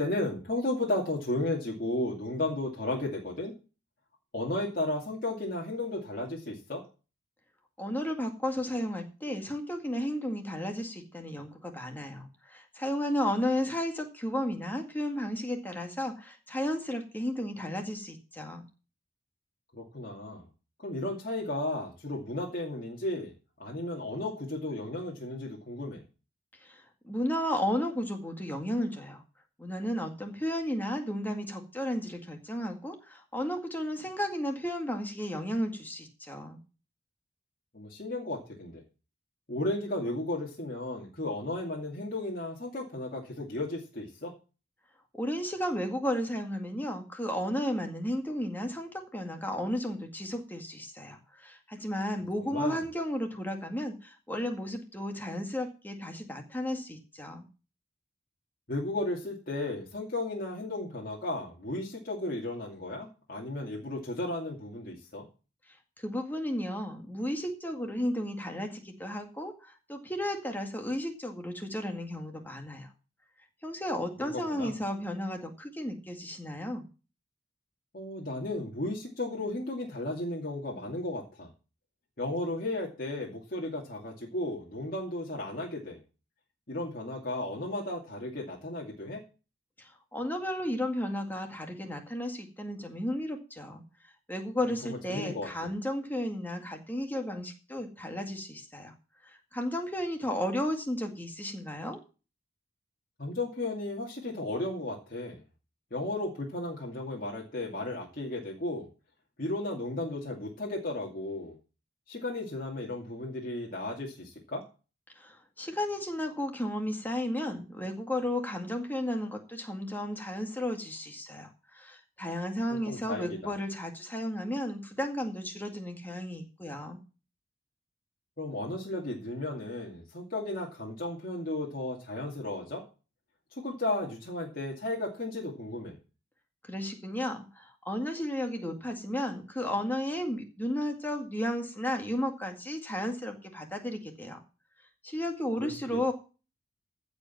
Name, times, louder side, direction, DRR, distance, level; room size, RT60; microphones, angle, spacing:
voice 1, 0.0-3.5 4.3-6.8 19.7-20.4 20.8-23.3 23.6-26.0 37.7-38.8 39.5-44.3 52.4-52.8 58.7-65.3 74.2-74.8 77.9-81.5 82.2-86.0 86.7-89.2 94.8-95.7 103.2-105.4 105.9-108.9 109.4-111.5 112.1-114.6 122.9-123.5 128.4-132.8 133.5-136.0 145.6-146.1, left 2 dB, 50° left, -3 dB, 2.5 m, -34 dB
voice 2, 7.8-18.7 26.6-29.2 29.6-36.6 45.1-57.4 66.0-72.9 73.6-76.8 89.8-93.8 94.3-98.9 99.3-102.0 115.2-127.0 136.6-144.4 145.0-146.1, left 1 dB, 10° left, 4 dB, 1.9 m, -33 dB
15.0 x 5.3 x 7.2 m, 0.34 s
head